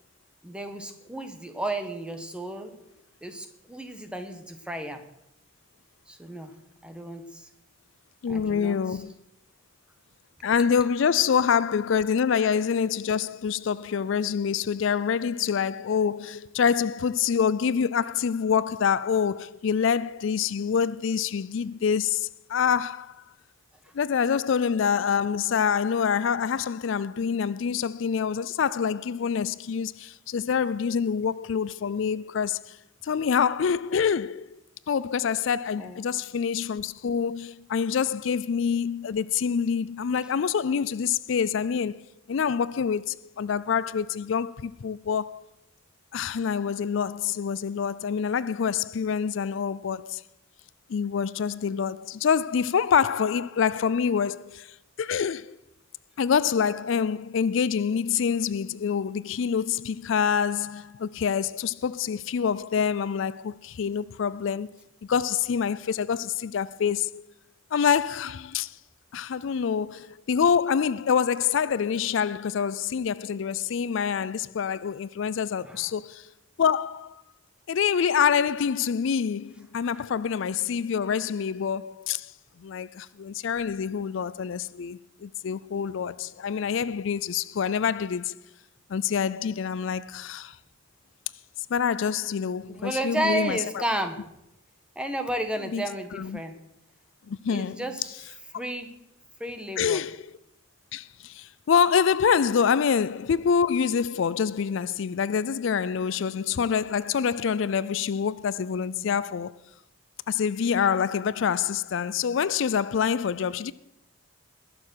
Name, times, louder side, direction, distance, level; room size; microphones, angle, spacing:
voice 1, 0.4-2.7 3.2-5.0 6.1-6.5 6.8-7.5 8.3-8.8 35.8-36.0 75.6-75.8 92.7-94.2 94.9-96.6 97.5-98.1 98.5-98.9 99.4-100.0, right 1 dB, 5° right, 1.2 m, -32 dB
voice 2, 8.2-9.1 10.4-23.2 23.9-32.8 33.0-34.6 34.9-45.4 46.1-50.2 50.9-55.5 56.2-64.7 65.1-67.3 67.7-68.8 69.1-76.3 76.6-77.1 77.7-82.3 82.6-88.4 88.9-90.6 91.7-93.8 95.7-95.8 96.1-96.4 97.3-97.8 99.8-100.3 100.9-109.6 110.3-113.7, left 7 dB, 65° left, 0.4 m, -26 dB
20.5 x 7.0 x 6.3 m
head